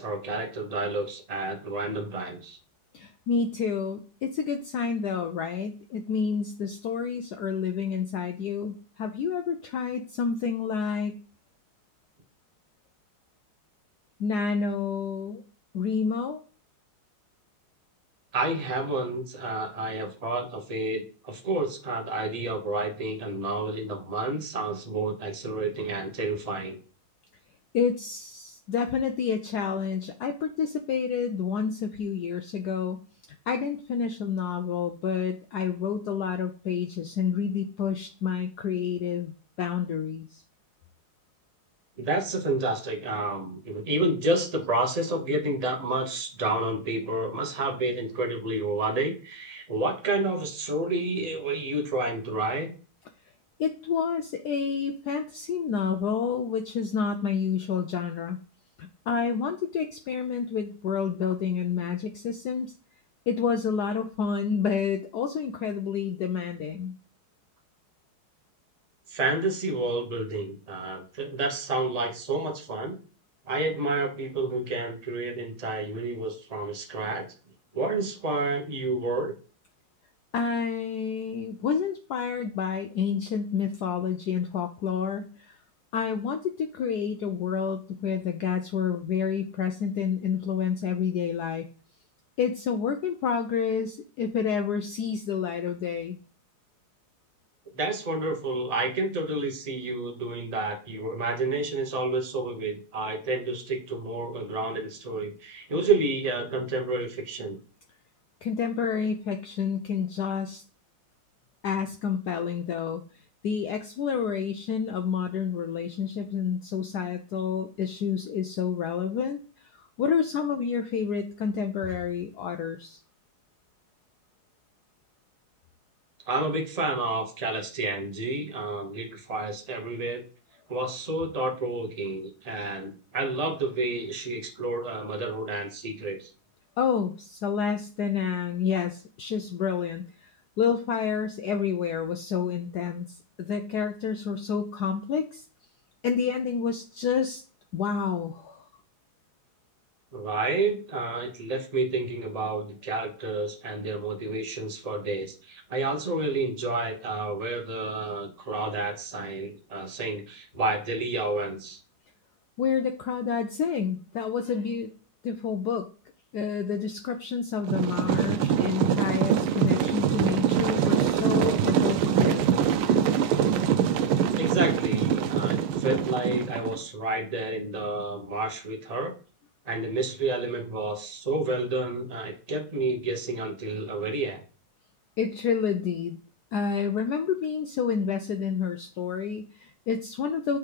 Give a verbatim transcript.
or character dialogues at random times. Me too. It's a good sign though, right? It means the stories are living inside you. Have you ever tried something like Nano Remo? I haven't. Uh, I have heard of it. Of course, uh, the idea of writing a novel in a month sounds both exhilarating and terrifying. It's definitely a challenge. I participated once a few years ago. I didn't finish a novel, but I wrote a lot of pages and really pushed my creative boundaries. That's a fantastic. Um, even just the process of getting that much down on paper must have been incredibly rewarding. What kind of story were you trying to write? It was a fantasy novel, which is not my usual genre. I wanted to experiment with world building and magic systems. It was a lot of fun, but also incredibly demanding. Fantasy world building. Uh, th- that sounds like so much fun. I admire people who can create entire universe from scratch. What inspired you were? I was inspired by ancient mythology and folklore. I wanted to create a world where the gods were very present and influence everyday life. It's a work in progress if it ever sees the light of day. That's wonderful. I can totally see you doing that. Your imagination is always so vivid. I tend to stick to more a grounded story, usually uh, contemporary fiction. Contemporary fiction can just as compelling, though. The exploration of modern relationships and societal issues is so relevant. What are some of your favorite contemporary authors? I'm a big fan of Calastianji. Um, Little Fires Everywhere was so thought provoking, and I love the way she explored uh, motherhood and secrets. Oh, Celeste Denang. Yes, she's brilliant. Little Fires Everywhere was so intense. The characters were so complex, and the ending was just wow. Right? Uh, it left me thinking about the characters and their motivations for days. I also really enjoyed uh, Where the Crawdads Sing, uh, Sing by Delia Owens. Where the Crawdads Sing. That was a beautiful book. Uh, the descriptions of the marsh and Kaya's connection to nature were so evocative. Exactly. Uh, it felt like I was right there in the marsh with her, and the mystery element was so well done. Uh, it kept me guessing until the very end. It really did. I remember being so invested in her story. It's one of those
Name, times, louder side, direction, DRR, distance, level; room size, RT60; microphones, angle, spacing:
voice 1, 0.0-2.6 18.3-26.8 42.0-52.7 69.1-73.0 73.5-77.3 77.7-79.3 97.7-107.6 126.3-130.2 130.7-136.3 150.1-161.8 174.4-179.1 179.6-184.4, right 2 dB, 30° right, 1 dB, 0.8 m, -30 dB
voice 2, 2.9-11.2 14.2-15.4 15.7-16.4 27.7-33.0 33.5-40.4 53.6-58.4 58.8-62.7 63.3-66.9 80.3-85.6 85.9-91.7 92.4-96.2 108.4-110.6 111.6-123.0 136.8-140.3 140.6-145.4 146.0-147.4 147.7-148.7 162.6-164.9 165.2-165.9 166.3-172.5 185.2-186.2 186.5-190.6, left 6 dB, 90° left, 7 dB, 0.8 m, -29 dB
sound 1, 167.7-176.8, right 8 dB, 80° right, 1.4 m, -24 dB
7.4 x 3.6 x 4.8 m, 0.38 s
omnidirectional pair, 2.3 m